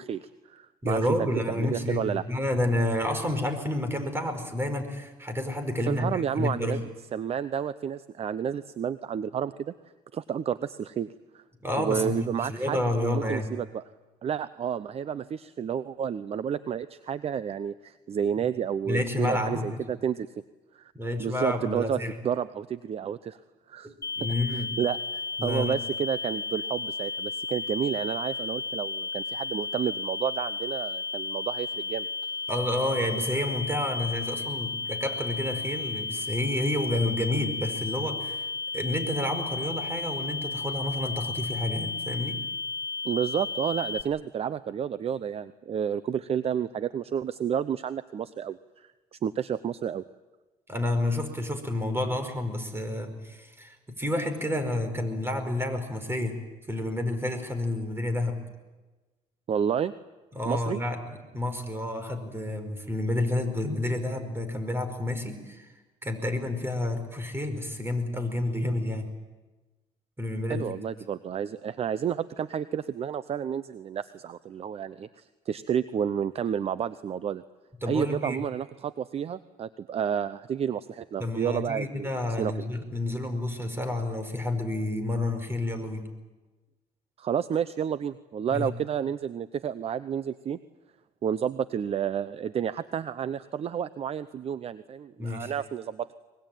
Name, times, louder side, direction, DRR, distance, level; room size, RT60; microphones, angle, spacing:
voice 1, 0.0-1.0 1.5-2.2 5.9-6.8 7.1-9.7 10.1-11.1 11.3-11.4 11.8-13.8 14.2-20.3 20.7-20.9 21.2-22.0 22.2-23.4 23.7-23.9 24.5-32.1 43.0-50.0 59.5-59.9 60.4-60.8 70.5-77.4 77.8-82.1 82.4-82.5 87.2-90.6 91.2-96.1, right 8 dB, 45° right, 14 dB, 0.8 m, -30 dB
voice 2, 0.8-6.8 11.6-13.5 18.9-19.8 20.9-22.1 23.8-24.8 25.4-25.8 32.5-38.5 38.7-42.4 50.7-56.4 56.7-58.4 60.3-61.0 61.3-65.7 66.0-69.1 70.2-70.8 77.8-78.4 81.2-86.1 88.5-88.7 95.2-95.5, left 1 dB, 15° right, 8 dB, 4.9 m, -30 dB
sound 1, 24.0-44.0, left 4 dB, 25° left, 1.0 m, -34 dB
24.0 x 21.0 x 9.2 m, 1.2 s
cardioid pair, 100°, 15 cm